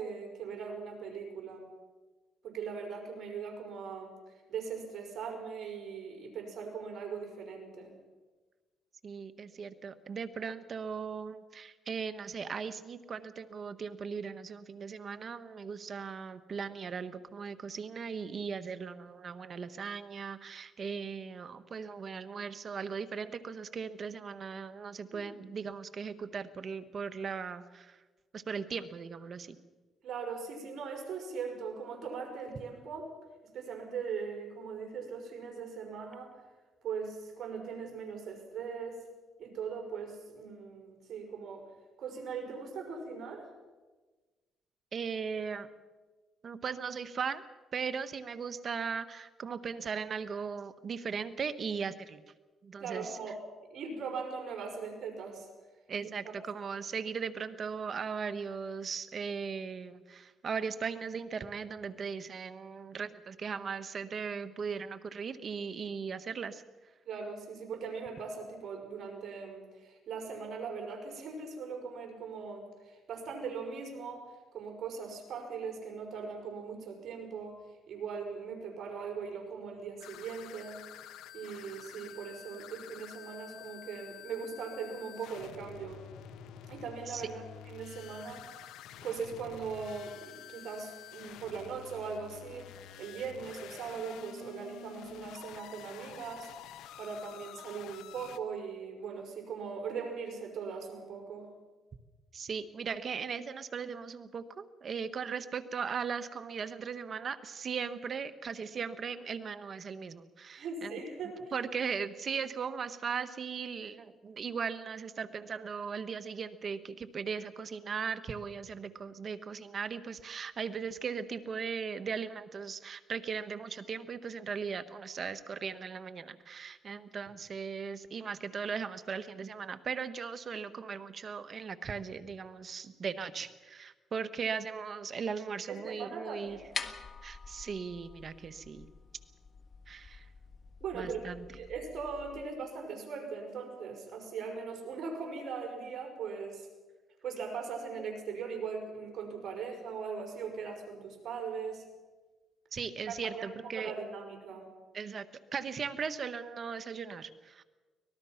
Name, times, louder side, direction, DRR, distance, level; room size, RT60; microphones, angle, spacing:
voice 1, 0.0-1.7 2.4-4.1 4.5-7.9 25.1-25.4 30.0-33.1 33.5-36.3 36.8-39.0 39.4-41.7 42.0-43.5 52.8-53.4 53.7-55.5 56.2-56.3 67.1-74.3 74.5-77.6 77.9-80.8 81.3-86.0 86.7-88.4 89.0-92.7 93.0-96.5 97.0-101.5 110.6-111.5 112.3-112.4 135.7-136.6 140.8-141.2 141.5-146.7 147.2-151.8 153.1-154.7, right 5 dB, 65° right, 3 dB, 5.5 m, -40 dB
voice 2, 9.0-28.0 28.3-29.6 44.9-45.7 46.4-47.4 47.7-52.2 52.6-53.1 55.9-66.6 87.1-87.2 102.3-111.0 111.5-136.6 137.2-138.9 139.9-140.2 140.9-141.4 152.7-153.9 154.9-155.2 155.5-157.6, right 6 dB, 50° right, 11 dB, 1.3 m, -38 dB
sound 1, 80.0-98.4, left 10 dB, 90° left, 1.0 m, -49 dB
sound 2, 136.5-142.4, left 5 dB, 40° left, 1.5 m, -46 dB
24.5 x 18.5 x 5.9 m, 1.3 s
cardioid pair, 90°, 0 cm